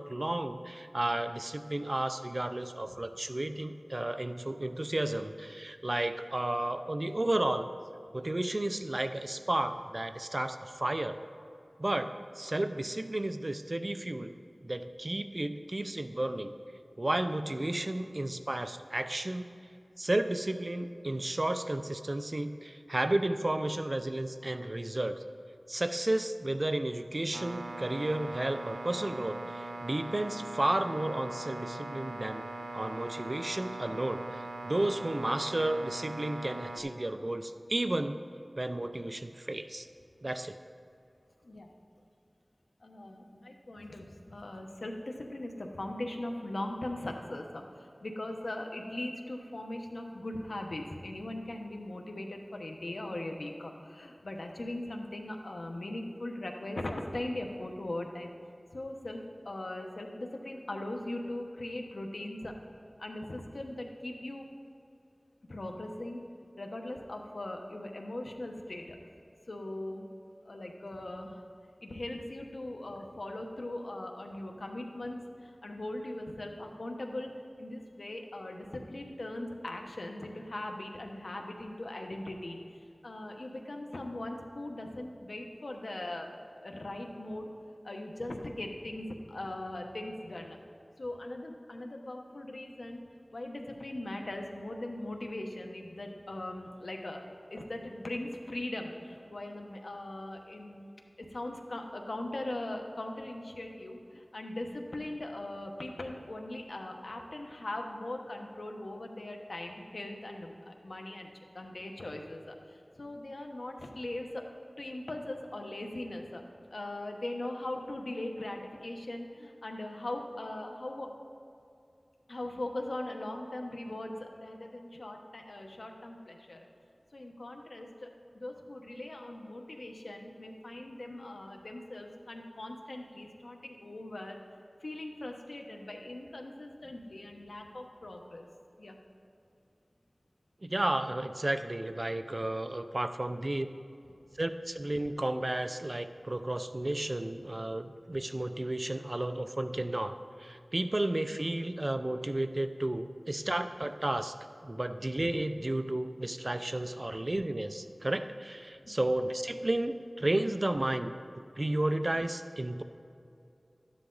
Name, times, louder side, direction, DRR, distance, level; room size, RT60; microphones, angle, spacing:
voice 1, 0.0-7.7 8.1-11.2 11.8-14.3 14.6-16.5 17.0-19.5 20.0-25.2 25.7-32.5 32.7-38.2 38.6-39.9 40.2-40.5 140.6-143.7 144.4-154.3 154.6-161.1 161.6-162.8, right 1 dB, 50° right, 9 dB, 0.5 m, -32 dB
sound 1, 27.3-36.8, right 2 dB, 80° right, 1.0 m, -41 dB
voice 2, 42.8-58.3 58.7-62.5 63.0-64.5 65.5-66.2 66.6-69.0 69.5-70.1 70.4-71.4 71.8-77.3 77.6-82.6 83.0-86.3 86.6-87.5 87.8-90.6 91.0-93.0 93.3-97.2 97.5-100.9 101.2-114.4 114.8-116.4 116.7-121.1 122.3-126.7 127.1-128.1 128.3-134.4 134.8-138.5 138.8-139.0 158.8-159.0, left 1 dB, 85° left, 2 dB, 1.0 m, -40 dB
12.5 x 9.8 x 3.9 m, 2.6 s
wide cardioid pair, 40°, 0 cm